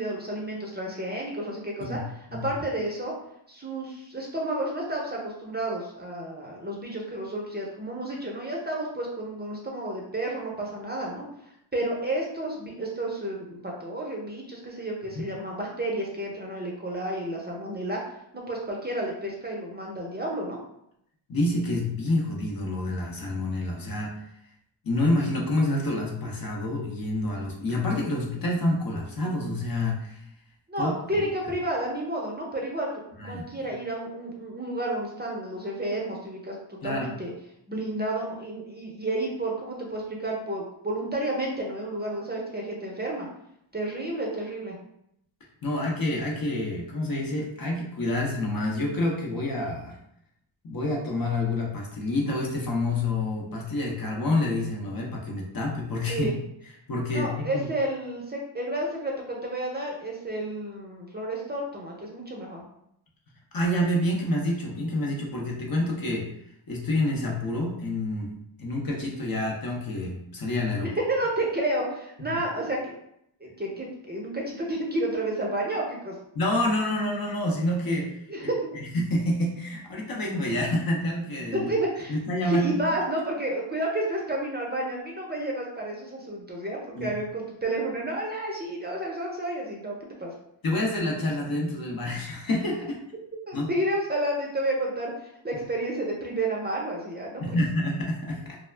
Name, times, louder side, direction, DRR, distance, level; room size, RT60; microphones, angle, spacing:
voice 1, 0.0-2.0 2.4-3.1 3.5-11.3 11.7-18.0 18.3-20.6 30.7-32.9 33.2-37.3 37.7-43.3 43.7-44.8 56.1-56.4 57.1-62.6 70.8-72.9 73.4-76.1 78.3-78.6 81.5-90.3 93.5-97.6, right 1 dB, 20° right, -2 dB, 0.6 m, -31 dB
voice 2, 21.3-24.2 24.8-30.2 30.8-31.3 33.2-33.5 36.8-37.1 45.6-50.0 50.6-56.3 56.9-57.7 63.5-66.3 66.7-68.3 68.6-70.9 72.2-72.3 76.3-81.7 82.1-82.7 87.0-87.1 90.6-93.0 93.5-93.7 97.4-98.6, left 1 dB, 45° left, -1 dB, 0.7 m, -28 dB
2.3 x 2.1 x 3.2 m, 0.76 s
cardioid pair, 60°, 48 cm